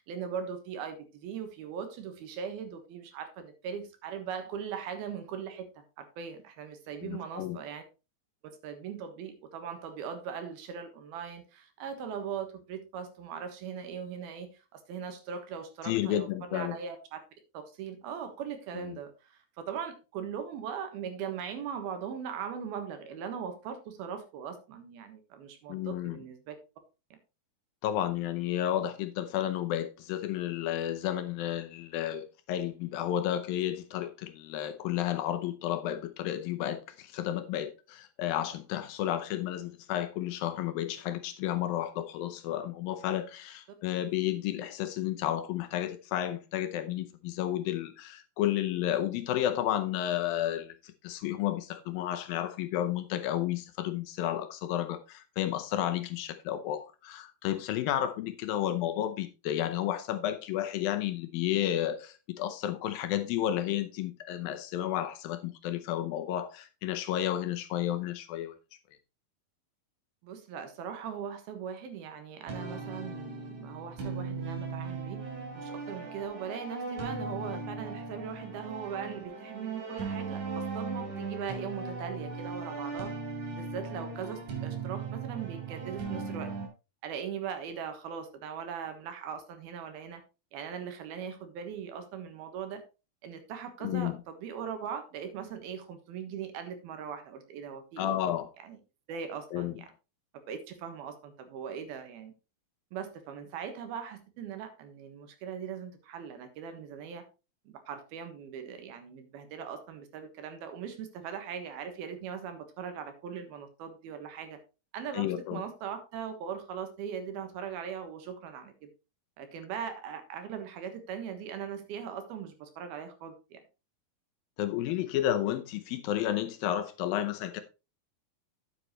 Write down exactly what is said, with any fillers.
لإن برضه في IPTV وفي watchd وفي شاهد وفي مش عارفة Netflix، عارف بقى كل حاجة من كل حتّة حرفيًا، إحنا مش سايبين مفهوم. منصة يعني، مش سايبين تطبيق، وطبعًا تطبيقات بقى الشِرا الأونلاين آآ طلبات وbreakfast وما أعرفش هنا إيه وهنا إيه، أصل هنا اشتراك لو كتير اشتركت جدًا هيوفّر لي فعلًا. عليّا مش عارفة إيه التوصيل، آه كل الكلام ده. فطبعًا كلّهم بقى متجمّعين مع بعضهم لأ عملوا مبلغ، اللي أنا وفّرته صرفته أصلًا يعني، فمش منطقي إمم. بالنسبة لي خالص يعني. طبعًا، يعني واضح جدًا فعلًا وبقت بالذات إن الزمن الحالي بيبقى هو ده هي دي طريقة ال كلّها العرض والطلب بقت بالطريقة دي، وبقت الخدمات بقت آآ عشان تحصلي على الخدمة لازم تدفعي كل شهر، ما بقتش حاجة تشتريها مرّة واحدة وخلاص، فبقى الموضوع فعلًا بالضبط. آآ بيدّي الإحساس إن أنتِ على طول محتاجة تدفعي ومحتاجة تعملي، فبيزوّد ال كل ال ودي طريقة طبعًا في التسويق هُم بيستخدموها عشان يعرفوا يبيعوا المنتج أو يستفادوا من السلعة لأقصى درجة، فهي مأثّرة عليكِ بشكل أو بآخر. طيب خلّيني أعرف منِّك كده هو الموضوع بيت يعني هو حساب بنكي واحد يعني اللي بي بيتأثّر بكل الحاجات دي والّا هي أنتِ مت مقسّماهم على حسابات مختلفة والموضوع هنا شوية وهنا شوية وهنا شوية وهنا شوية؟ بُص، لأ الصراحة هو حساب واحد، يعني أنا مثلًا هو حساب واحد اللي أنا باتعامل بيه، مش أكتر من كده، وبالاقي نفسي بقى إن هو فعلًا الحساب الواحد ده هو بقى اللي بيتاخد منه كل حاجة، فالصدمة بتيجي بقى إيه متتالية كده ورا بعضها، بالذات لو كذا اس اشتراك مثلًا بيتجددوا في نفس الوقت، ألاقيني بقى إيه ده خلاص أنا ولا ملاحقة أصلًا هنا ولا هنا، يعني أنا اللي خلّاني آخد بالي أصلًا من الموضوع ده، إن اتسحب كذا إمم. تطبيق ورا بعض، لقيت مثلًا إيه خمسمية جنيه قَلِّت مرة واحدة، قُلت إيه ده هو في إيه؟ آه، يعني إزاي أصلًا فهمت. يعني؟ ما بقيتش فاهمة أصلًا طب هو إيه ده يعني؟ بس، فمن ساعتها بقى حسيت إن لأ، إن المشكلة دي لازم تتحل، أنا كده الميزانية ب حرفيًا ب يعني متبهدلة أصلًا بسبب الكلام ده، ومش مستفادة حاجة، عارف يا ريتني مثلًا باتفرّج على كل المنصات دي والّا حاجة، أنا أيوه بامسك طبعًا. منصة واحدة وباقول خلاص هي دي اللي هاتفرّج عليها وشكرًا على كده، لكن بقى أ أغلب الحاجات التانية دي أنا ناسياها أصلًا ومش باتفرّج عليها خالص يعني. طب قولي لي كده هو أنتِ في طريقة إن أنتِ تعرفي تطلّعي مثلًا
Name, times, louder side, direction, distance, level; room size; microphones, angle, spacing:
voice 1, 0.0-7.8 8.6-17.2 17.5-26.6 27.1-27.2 70.2-75.3 75.5-83.2 83.5-86.5 87.0-90.2 90.5-92.8 93.2-98.2 98.6-98.8 99.1-99.9 100.5-102.3 102.9-107.2 107.7-114.6 114.9-118.9 119.4-123.6, right 7 dB, 75° right, 3.2 m, -40 dB
voice 2, 7.0-7.6 15.8-16.7 18.7-19.0 25.7-26.2 27.8-68.6 93.8-94.2 98.0-98.5 99.5-99.8 115.1-115.6 124.6-127.6, left 12 dB, 75° left, 2.4 m, -32 dB
sound 1, 72.5-86.7, right 4 dB, 55° right, 3.9 m, -38 dB
9.7 x 8.2 x 3.1 m
omnidirectional pair, 4.5 m